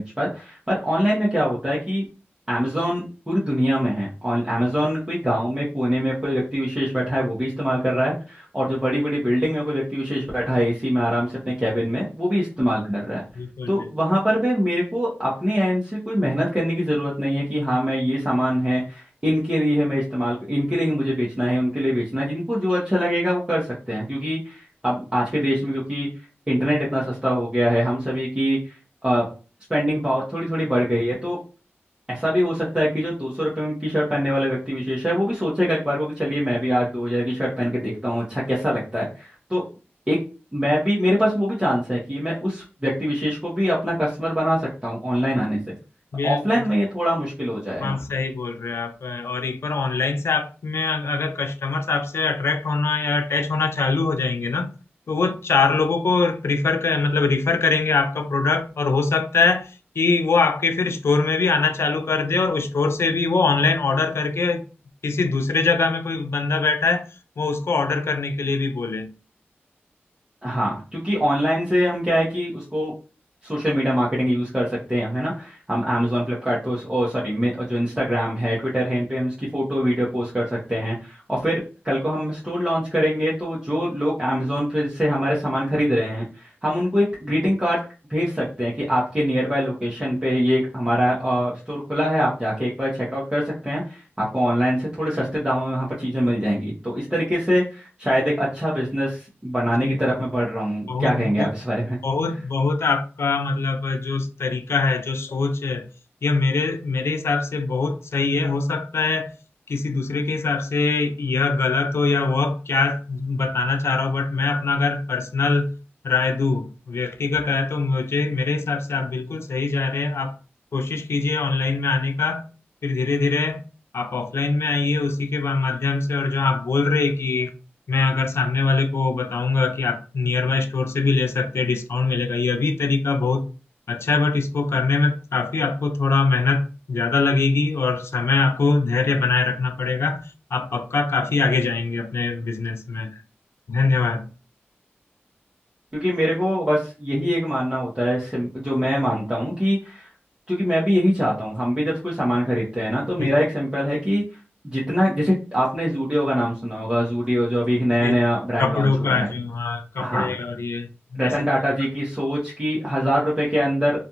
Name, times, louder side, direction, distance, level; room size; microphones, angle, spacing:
voice 1, 0.0-2.0 2.5-13.2 13.7-26.1 26.5-28.8 29.0-29.3 29.7-31.4 32.1-39.6 40.1-40.2 40.5-45.7 46.2-48.0 70.4-72.9 73.4-87.8 88.1-102.0 145.9-150.1 150.5-154.2 154.6-159.3 160.0-160.3 161.1-164.0, equal, 15° right, 0.9 m, -23 dB
voice 2, 13.4-13.9 46.1-46.6 47.8-54.7 55.1-59.7 60.0-64.6 65.0-67.1 67.4-69.1 99.8-99.9 100.9-101.5 102.0-105.9 106.2-109.3 109.7-115.7 116.0-120.4 120.7-122.5 122.8-123.6 123.9-127.5 127.9-133.5 133.9-140.2 140.5-143.1 143.7-144.3 153.2-153.3 158.0-158.1 158.6-161.4, left 4 dB, 85° left, 0.3 m, -23 dB
2.4 x 2.3 x 2.8 m
wide cardioid pair, 60°, 4 cm